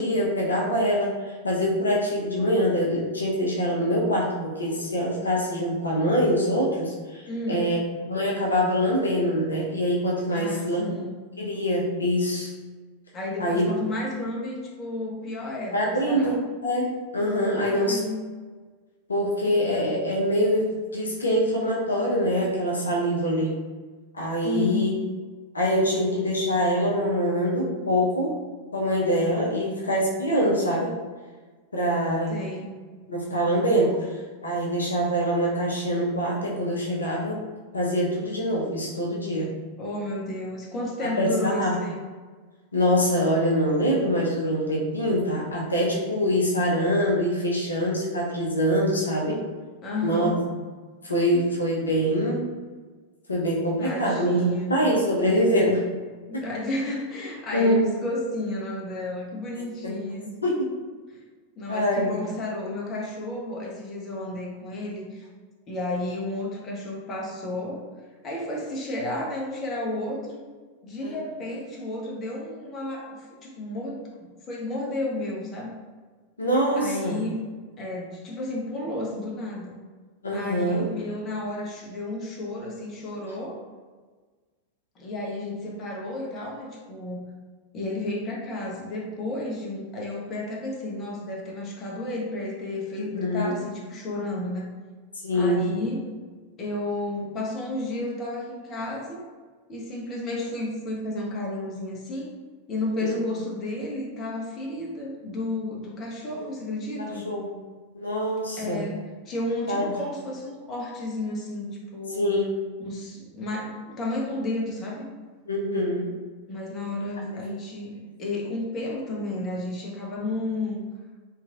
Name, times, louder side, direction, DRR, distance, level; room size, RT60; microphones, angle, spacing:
voice 1, 0.0-7.8 8.0-10.8 11.4-12.5 13.4-13.6 15.7-16.4 16.6-18.0 19.1-23.5 24.1-24.9 25.5-28.4 28.7-31.0 31.7-32.3 33.1-37.4 37.7-39.5 41.0-41.8 42.7-49.4 50.0-50.3 51.0-52.5 53.3-55.8 56.3-56.4 57.5-57.9 59.8-60.0 60.4-60.7 61.7-62.2 71.0-71.1 76.4-77.2 80.2-80.8 93.0-93.5 95.2-95.6 103.0-103.2 107.0-107.6 107.9-108.8 109.7-109.8 112.1-112.4 115.5-116.1 117.2-117.4, equal, 75° left, -3 dB, 0.5 m, -24 dB
voice 2, 7.3-7.7 10.3-11.1 13.1-16.4 17.5-18.2 24.4-24.8 32.3-32.7 39.8-42.0 49.8-50.4 53.8-54.7 56.3-60.3 61.6-65.3 65.7-67.8 68.2-70.4 70.8-75.7 76.8-77.4 77.8-79.7 80.3-83.6 85.0-87.3 87.7-94.7 95.3-96.1 96.6-99.2 99.7-102.3 102.7-107.3 108.6-112.4 112.8-115.1 116.5-120.8, left 2 dB, 30° left, -3 dB, 0.6 m, -32 dB
2.9 x 2.3 x 2.4 m, 1.4 s
figure-of-eight pair, 90°, 0 cm